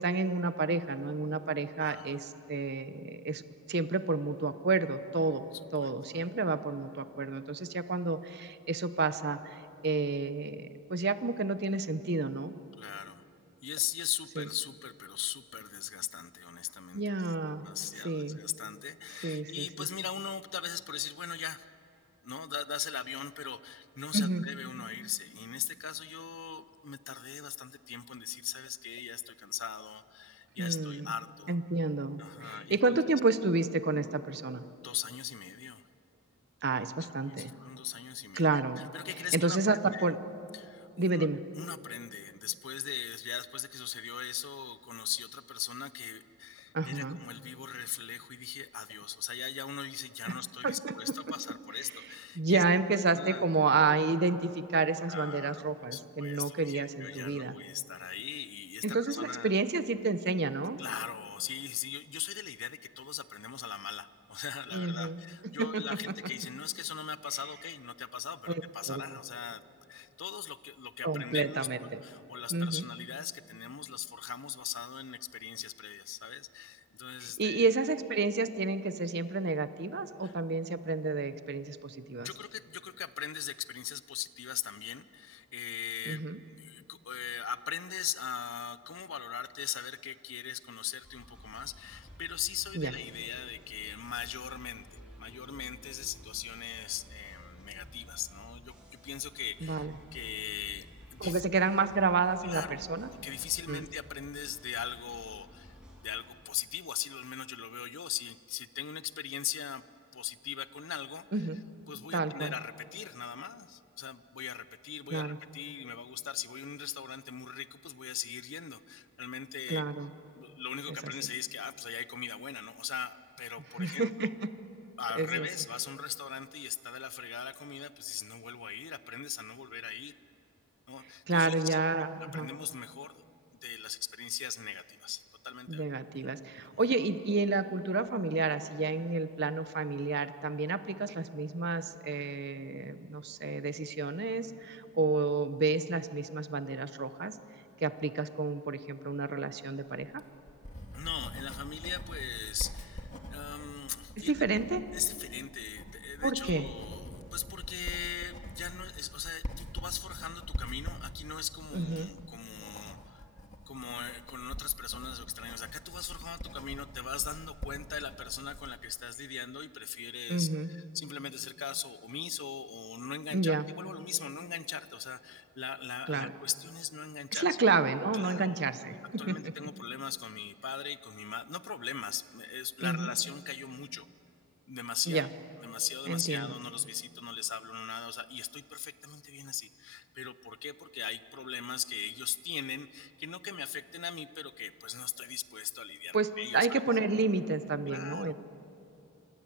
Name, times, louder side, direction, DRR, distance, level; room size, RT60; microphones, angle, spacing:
voice 1, 0.0-3.4 3.7-5.4 5.7-12.6 14.4-14.5 16.9-17.6 18.0-18.4 19.2-19.9 24.1-24.4 30.6-31.0 31.5-34.6 36.6-37.5 38.4-38.9 39.3-40.2 41.0-41.4 46.7-47.2 50.6-51.2 52.4-57.5 58.8-60.8 64.7-65.2 65.4-65.8 68.5-68.6 68.9-69.0 71.0-72.0 72.5-72.9 77.4-82.3 86.1-86.4 92.7-92.9 99.6-99.9 101.2-103.1 103.7-103.8 111.3-111.6 112.1-112.5 115.1-115.4 119.7-120.1 121.0-121.1 123.8-124.3 125.1-125.5 131.3-132.5 135.7-147.4 147.8-150.2 154.2-154.8 156.2-156.7 161.7-162.1 170.3-170.7 173.3-173.6 176.1-176.3 177.3-179.5 182.8-183.1 185.1-185.3 186.1-186.5 196.1-198.3, right 3 dB, 50° right, 12 dB, 0.9 m, -30 dB
voice 2, 1.8-2.2 5.8-5.9 6.1-6.2 12.8-13.2 13.6-17.2 17.5-21.7 22.2-31.6 32.2-33.0 34.8-35.9 37.0-38.6 38.9-40.1 40.5-41.3 41.6-52.6 53.1-53.4 55.1-59.5 60.8-69.6 69.9-77.6 80.2-80.3 82.2-86.2 86.5-101.4 102.4-102.8 103.2-105.7 106.0-109.8 110.1-111.3 111.9-119.8 120.4-124.3 125.0-130.1 130.9-131.8 132.2-133.2 133.6-135.8 136.2-136.3 136.6-136.8 150.9-154.3 154.9-163.2 163.7-177.6 178.1-178.6 179.2-184.1 184.7-185.3 185.6-196.8 197.9-198.3, left 10 dB, 65° left, 15 dB, 0.7 m, -39 dB
sound 1, 91.0-106.4, equal, 5° right, 6.9 m, -53 dB
Writing, 150.1-168.8, equal, 35° left, 2.1 m, -44 dB
26.5 x 26.0 x 7.7 m, 2.7 s
head